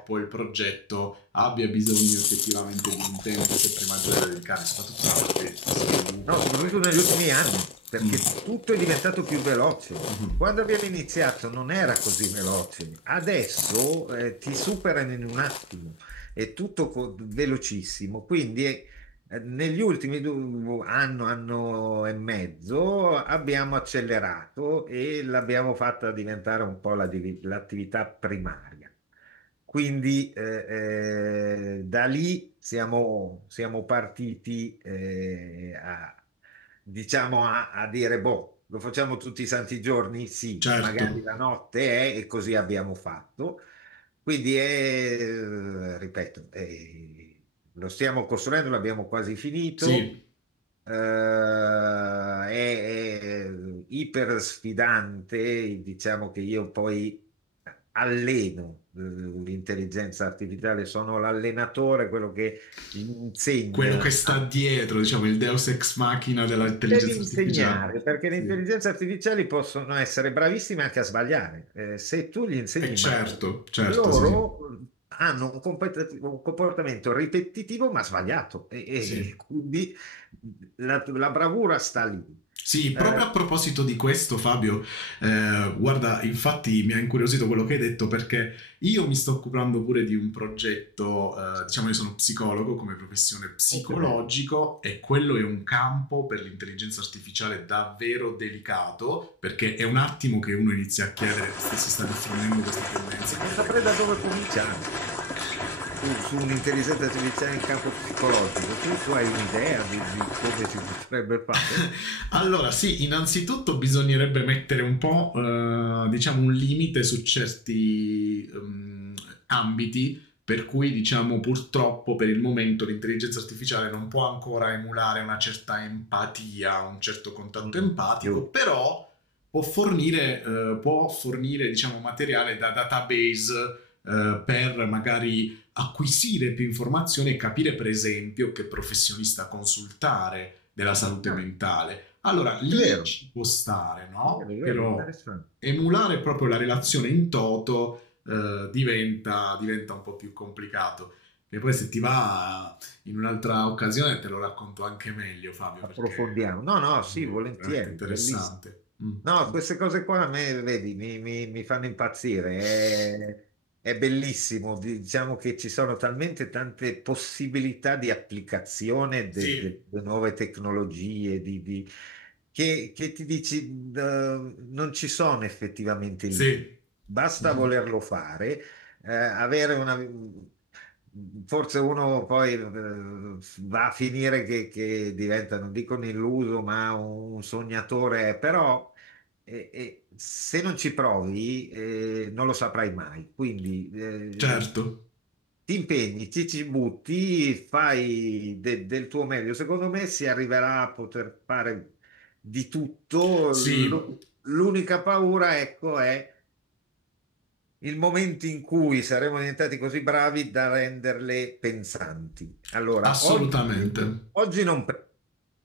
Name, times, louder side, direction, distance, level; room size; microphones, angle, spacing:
voice 1, 0.0-6.3 6.5-6.7 8.0-8.2 10.1-10.4 40.6-41.2 49.8-50.1 62.8-63.0 63.7-67.1 67.5-67.8 68.4-68.6 72.8-74.4 79.0-79.3 82.6-103.7 105.4-105.6 111.5-120.2 120.5-129.0 129.5-133.8 134.0-140.5 140.8-142.0 142.2-145.0 145.6-148.0 148.3-151.1 151.5-156.3 157.2-158.6 159.0-159.2 162.6-163.1 169.4-169.7 176.3-176.7 177.4-177.6 194.4-195.0 203.5-204.0 213.0-214.2, left 2 dB, 55° left, 1.6 m, -26 dB
Chewing mastication, 1.9-10.3 10.6-11.6 11.8-13.0 13.2-14.9 15.3-15.7, left 7 dB, 30° left, 0.3 m, -28 dB
voice 2, 6.2-8.2 8.5-10.1 10.4-19.0 19.3-28.9 29.7-36.1 36.9-44.0 44.3-47.3 47.8-50.0 50.9-57.1 57.9-64.4 66.6-73.4 73.9-74.8 75.1-82.4 83.0-83.2 93.7-94.2 103.3-104.9 106.0-111.8 127.6-127.9 128.2-128.4 141.2-141.5 142.7-143.1 144.2-145.4 156.0-158.5 159.2-163.4 163.8-172.3 172.6-176.4 177.1-180.5 180.7-180.9 181.1-189.1 189.5-189.9 190.2-194.7 195.7-201.8 202.4-204.1 204.4-206.2 207.8-213.5 213.8-214.1 214.4-214.9, right 4 dB, 50° right, 0.5 m, -27 dB
walkingtocar.soundclip, 101.2-111.0, left 1 dB, 15° left, 0.8 m, -32 dB
7.6 x 3.9 x 5.4 m
head